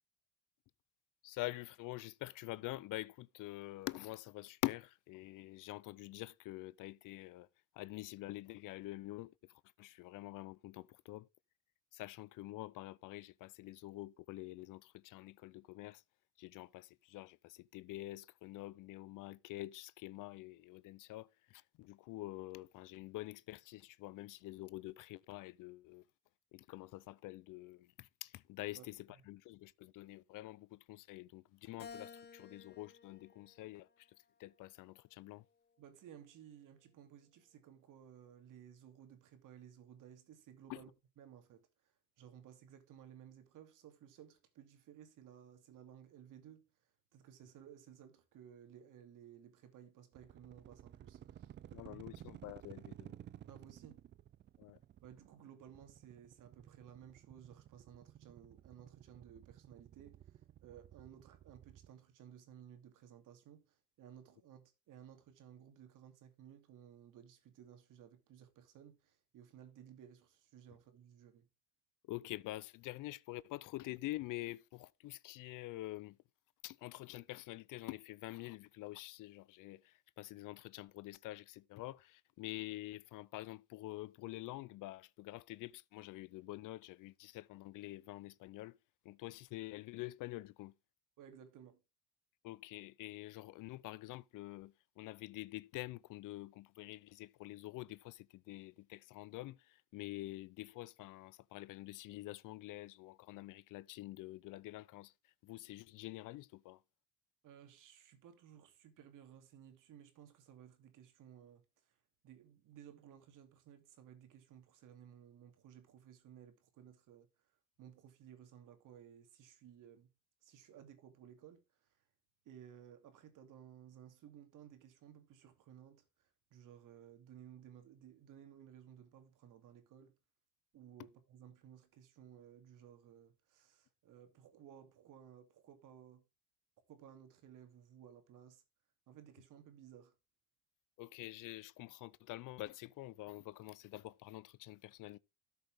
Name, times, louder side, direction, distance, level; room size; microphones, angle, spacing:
voice 1, 1.2-7.5 7.7-11.3 11.9-16.0 16.4-26.0 26.5-35.4 40.7-40.8 51.7-53.1 54.6-54.8 72.0-76.2 76.6-88.8 89.0-90.7 92.4-105.1 105.4-106.8 141.0-145.2, left 18 dB, 60° left, 0.6 m, -47 dB
voice 2, 28.7-29.2 35.8-40.9 41.2-46.7 47.1-51.5 51.9-52.0 53.5-54.0 55.0-71.5 91.2-91.8 107.4-112.0 112.2-117.5 117.8-120.1 120.4-122.0 122.4-130.2 130.7-136.2 136.9-138.6 139.1-140.1, right 9 dB, 60° right, 2.7 m, -58 dB
Keyboard (musical), 31.8-34.3 34.9-36.1, left 6 dB, 30° left, 1.1 m, -56 dB
sound 1, 50.1-61.9, right 11 dB, 30° right, 0.4 m, -56 dB
13.0 x 6.8 x 3.6 m
cardioid pair, 105°, 35 cm